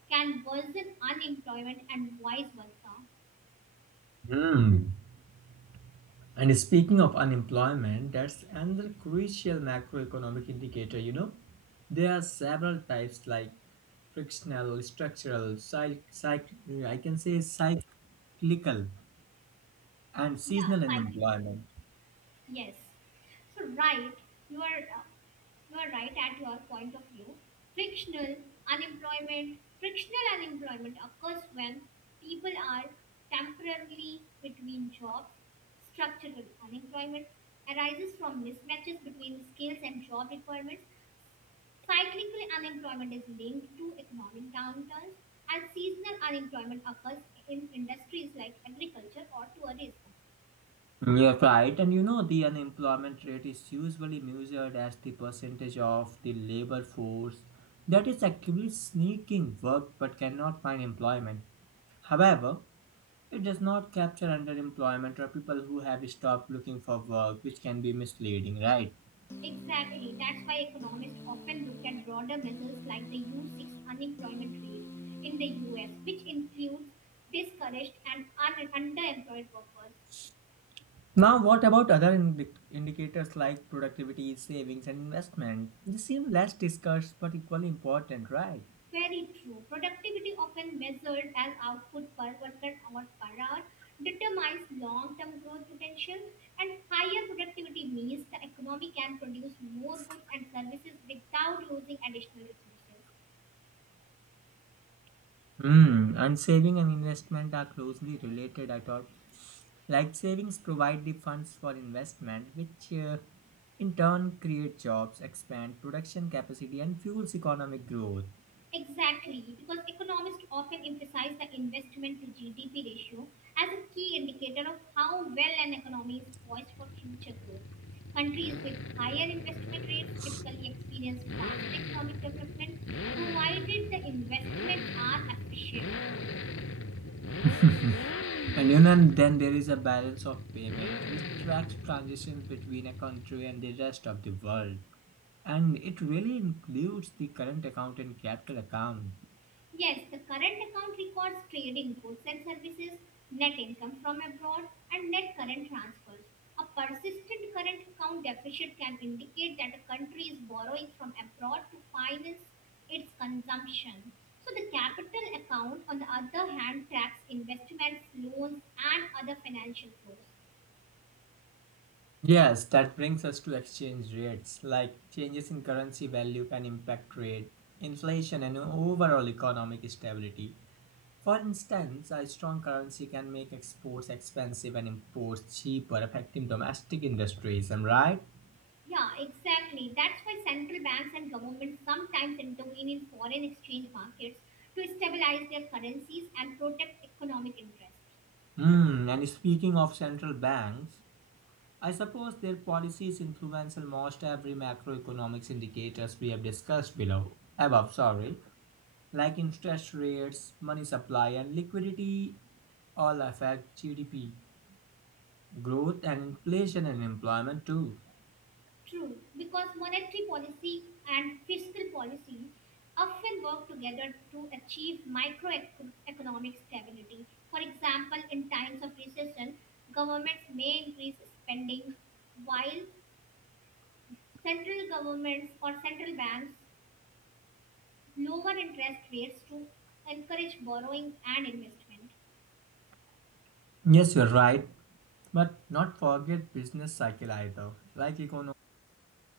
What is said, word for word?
can worsen unemployment and vice versa. Hmm. And speaking of unemployment, that's another crucial macroeconomic indicator, you know. There are several types like frictional, structural, cyc- cyc- I can say cyclical, and Yeah, seasonal cycle. unemployment. Yes. So right, you are uh, you are right at your point of view. Frictional unemployment. Frictional unemployment occurs when people are temporarily between jobs. Structural unemployment arises from mismatches between skills and job requirements. Cyclical unemployment is linked to economic downturns, and seasonal unemployment occurs in industries like agriculture or tourism. You're right, and you know the unemployment rate is usually measured as the percentage of the labor force that is actively seeking work but cannot find employment. However, it does not capture underemployment or people who have stopped looking for work, which can be misleading, right? Exactly. That's why economists often look at broader measures like the U six unemployment rate in the U S, which includes discouraged and un- underemployed workers. Now, what about other indi- indicators like productivity, savings, and investment? They seem less discussed but equally important, right? Very true. Productivity, often measured as output per worker or per hour, determines long term growth potential, and higher productivity means the economy can produce more goods and services without losing additional resources. Hmm, and saving and investment are closely related, I thought. Like savings provide the funds for investment, which uh, in turn create jobs, expand production capacity, and fuels economic growth. Exactly, because economists often emphasize the investment to G D P ratio as a key indicator of how well an economy is poised for future growth. Countries with higher investment rates typically experience faster economic development, provided the investments are efficient. And you know, then there is a balance of payments which tracks transitions between a country and the rest of the world. And it really includes the current account and capital account. Yes, the current account records trading goods and services, net income from abroad, and net current transfers. A persistent current account deficit can indicate that a country is borrowing from abroad to finance its consumption. So, the capital account, on the other hand, tracks investments, loans, and other financial flows. Yes, that brings us to exchange rates. Like changes in currency value can impact trade, inflation, and overall economic stability. For instance, a strong currency can make exports expensive and imports cheaper, affecting domestic industries. Am I right? Yeah, exactly. That's why central banks and governments sometimes intervene in foreign exchange markets to stabilize their currencies and protect economic interests. Hmm. And speaking of central banks, I suppose their policies influence almost every macroeconomics indicators we have discussed below. Above, sorry, like interest rates, money supply, and liquidity all affect G D P growth and inflation and employment too. True, because monetary policy and fiscal policy often work together to achieve microeconomic stability. For example, in times of recession, governments may increase spending while central governments or central banks lower interest rates to encourage borrowing and investment. Yes, you're right. But not forget business cycle either. Like economic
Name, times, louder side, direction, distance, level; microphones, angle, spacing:
voice 1, 0.1-3.0 20.5-21.1 22.5-22.7 23.6-24.2 24.5-25.0 25.7-27.4 27.8-29.6 29.8-31.8 32.2-32.9 33.3-34.2 34.4-35.3 36.0-37.3 37.7-40.8 41.9-45.1 45.5-47.2 47.5-49.9 69.4-74.9 75.2-76.9 77.3-79.9 88.9-93.7 94.0-96.3 96.6-100.8 101.1-102.5 118.7-123.3 123.6-127.6 128.1-132.8 133.2-135.9 149.7-153.0 153.3-156.2 156.6-161.7 161.9-162.4 162.9-164.0 164.5-170.2 188.9-194.3 194.8-196.9 197.2-197.7 218.9-222.5 223.0-227.2 227.5-229.6 229.9-231.1 231.5-231.9 232.4-232.9 234.4-236.5 238.2-239.7 240.1-241.7, right 6 dB, 40° right, 0.7 m, -37 dB
voice 2, 4.2-5.0 6.4-11.4 11.9-13.6 14.2-17.8 18.4-18.9 20.1-21.6 51.0-57.4 57.9-61.4 62.0-62.6 63.3-68.9 69.9-70.0 80.1-80.3 81.2-88.6 105.6-109.1 109.4-109.6 109.9-113.3 113.8-118.3 130.2-130.4 137.4-138.0 138.6-144.8 145.4-149.1 172.2-177.5 177.8-180.5 181.3-188.2 198.6-200.9 201.8-208.4 209.1-212.4 213.0-214.3 215.5-218.0 243.8-244.7 245.3-248.5, right 7 dB, 85° right, 0.3 m, -29 dB
sound 1, 69.3-76.7, left 1 dB, 15° left, 0.8 m, -47 dB
sound 2, 125.8-143.8, left 3 dB, 85° left, 2.8 m, -39 dB
head